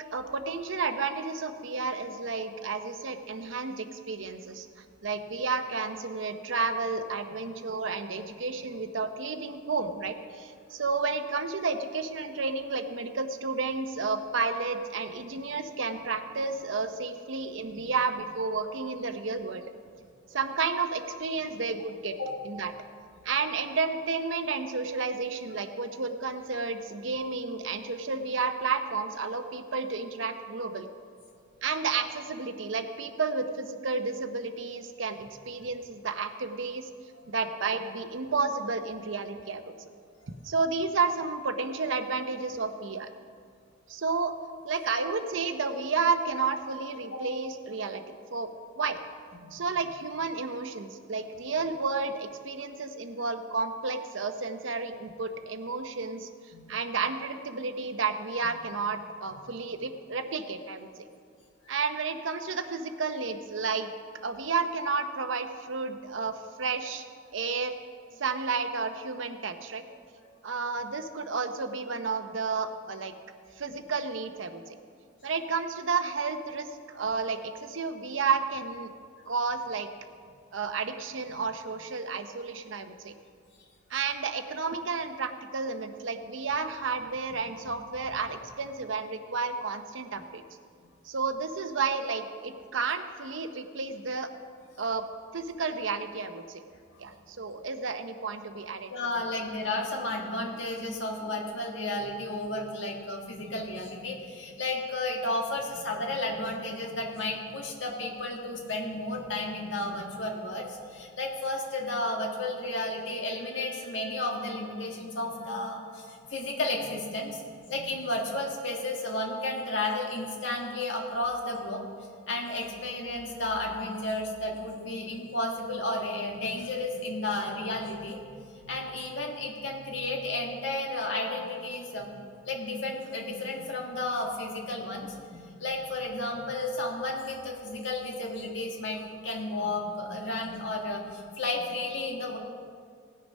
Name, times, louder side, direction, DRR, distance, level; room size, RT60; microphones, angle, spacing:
voice 1, 0.1-4.7 5.0-19.6 20.3-22.2 22.4-22.7 23.2-30.9 31.6-36.9 37.3-39.7 40.4-43.1 43.9-44.3 44.6-48.5 48.8-49.0 49.5-56.3 56.7-60.9 61.7-63.9 64.2-67.0 67.3-67.7 68.2-69.8 70.4-73.1 73.6-74.8 75.2-78.9 79.3-79.9 80.5-83.1 83.9-90.4 91.0-94.3 94.8-95.0 95.3-96.6 97.0-99.1, right 4 dB, 85° right, 8 dB, 0.8 m, -31 dB
voice 2, 98.9-117.4 117.7-121.8 122.3-132.1 132.5-142.4, left 2 dB, 75° left, 0 dB, 1.8 m, -33 dB
18.0 x 6.5 x 5.4 m, 2.1 s
head